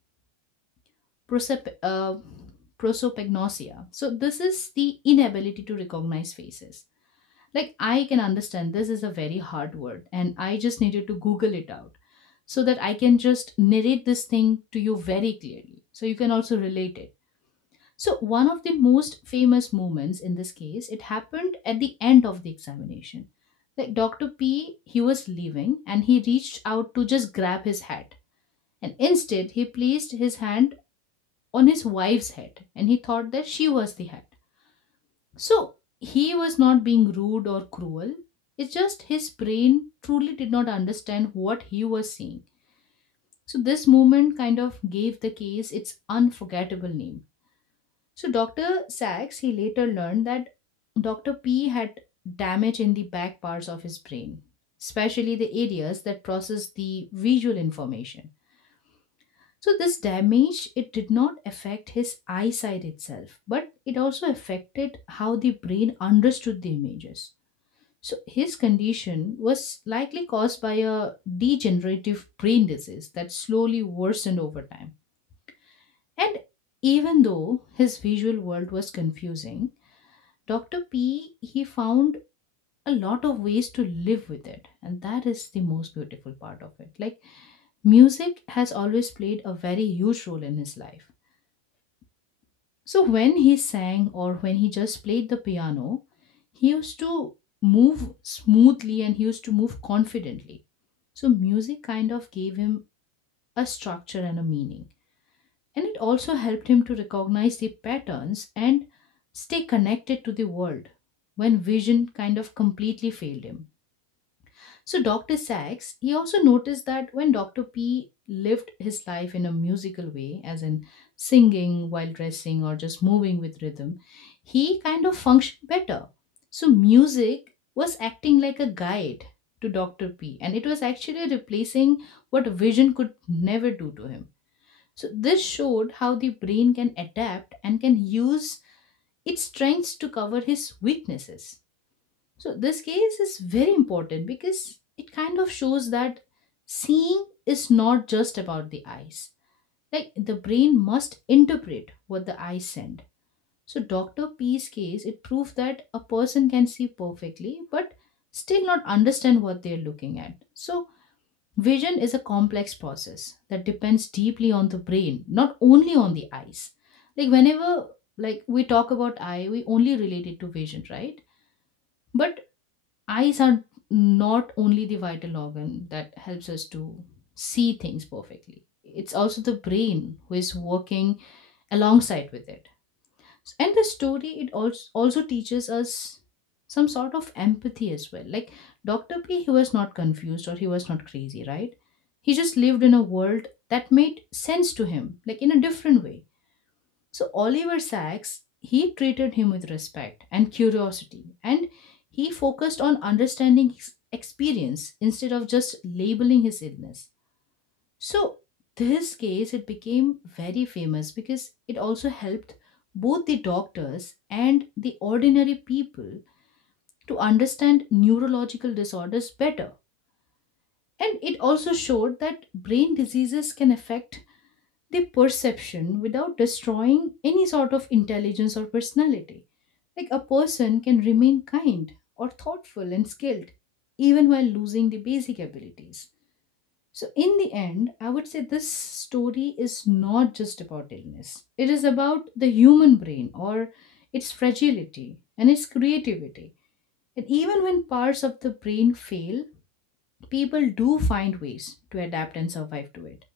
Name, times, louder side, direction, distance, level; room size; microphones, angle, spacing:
voice 1, 1.3-2.5 2.8-6.5 7.5-11.9 12.5-15.6 16.0-17.1 18.0-23.2 23.8-28.0 28.8-30.7 31.5-32.5 32.8-34.2 35.4-35.7 36.0-38.2 38.6-39.8 40.1-42.4 43.5-45.8 46.1-47.2 48.2-50.4 51.0-51.9 52.3-54.4 54.8-58.1 59.6-67.3 68.0-74.9 76.2-76.4 76.8-79.7 80.5-82.1 82.9-84.6 84.8-86.7 87.0-87.1 87.8-90.9 92.9-96.0 96.6-97.3 97.6-100.6 101.2-102.8 103.6-104.8 105.8-108.8 109.4-110.8 111.4-113.6 114.6-120.8 121.2-126.0 126.5-127.4 127.8-129.2 129.6-134.2 135.0-138.6 139.4-141.5 142.4-144.7 145.1-146.1 146.7-149.3 149.9-151.8 152.1-153.0 153.7-155.7 156.1-157.8 158.5-160.8 161.6-166.7 167.2-167.9 168.2-171.1 172.1-172.3 173.1-173.6 173.9-177.0 177.4-178.2 178.9-181.4 181.7-182.6 183.6-186.1 186.8-191.7 192.3-193.4 193.7-196.2 197.1-198.4 198.7-201.6 202.2-203.9 204.2-206.9 208.0-208.3 208.8-212.4 212.9-216.2 217.1-219.7 221.0-222.3 222.6-224.0 224.9-229.4 230.0-231.9 232.2-233.4 234.0-236.0 236.9-243.7 244.1-246.5 247.2-249.4 250.3-253.2, left 8 dB, 35° left, 2.2 m, -24 dB
5.5 x 4.9 x 5.8 m
figure-of-eight pair, 90°, 0 cm